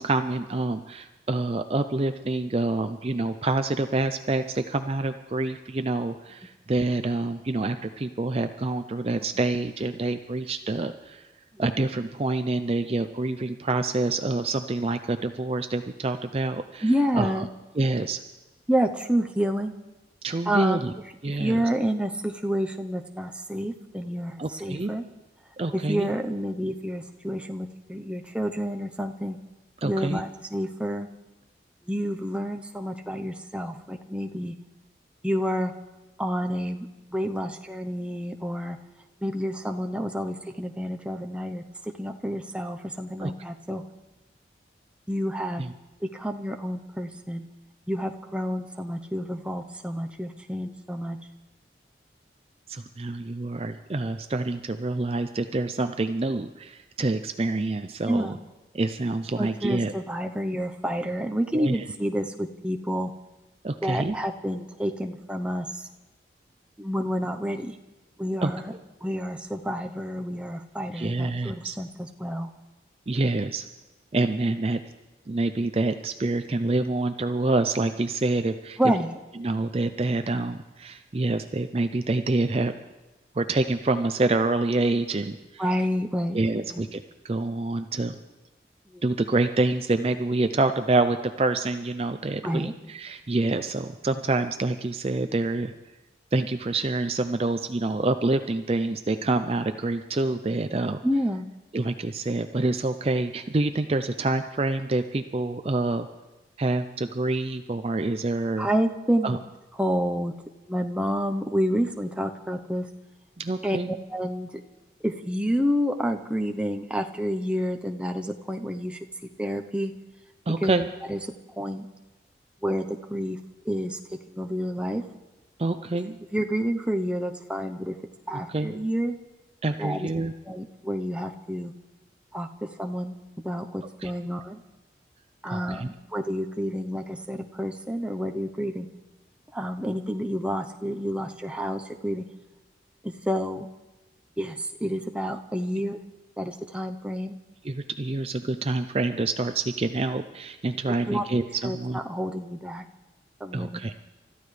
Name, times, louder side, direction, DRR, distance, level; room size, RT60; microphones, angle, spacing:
voice 1, 0.0-11.2 11.6-17.4 17.8-18.2 20.2-20.9 21.2-21.6 24.4-24.9 25.6-26.1 29.8-30.2 43.2-43.3 45.6-45.7 52.7-58.4 58.7-59.9 61.5-61.8 63.6-64.1 68.4-68.5 70.9-71.8 73.1-73.7 74.1-74.8 75.3-78.8 79.4-82.7 83.3-85.6 86.3-88.2 89.0-95.7 96.3-101.0 101.7-106.1 106.6-108.7 109.2-109.4 113.4-113.9 120.5-120.9 125.6-126.2 128.5-128.8 129.6-130.3 134.0-134.1 135.5-135.9 147.6-152.0 153.5-153.9, right 2 dB, 35° right, 9 dB, 0.5 m, -27 dB
voice 2, 16.8-17.5 18.7-19.7 20.5-20.8 21.3-25.0 25.7-29.4 29.8-31.1 31.9-34.5 35.2-35.7 36.2-36.9 37.1-38.8 39.2-43.8 45.1-45.6 46.0-47.4 47.9-51.2 58.1-58.4 59.4-63.1 63.8-65.8 66.8-67.8 68.2-68.7 69.0-72.5 78.8-79.1 85.6-86.4 86.7-86.8 88.9-89.0 92.4-92.7 101.0-101.5 108.6-109.4 109.8-110.3 110.7-112.9 113.6-114.5 115.0-119.1 119.4-119.9 120.6-120.7 121.1-121.2 121.6-121.9 122.6-123.4 123.6-124.0 124.3-125.0 126.3-128.0 128.3-129.1 129.8-130.1 130.5-131.7 132.3-133.2 133.4-134.6 135.4-138.9 139.5-142.2 143.0-143.7 144.4-146.0 146.4-147.4 151.1-151.2 151.6-152.8 153.4-153.8, equal, 5° right, 3 dB, 0.8 m, -29 dB
29.5 x 14.0 x 3.3 m, 1.1 s
head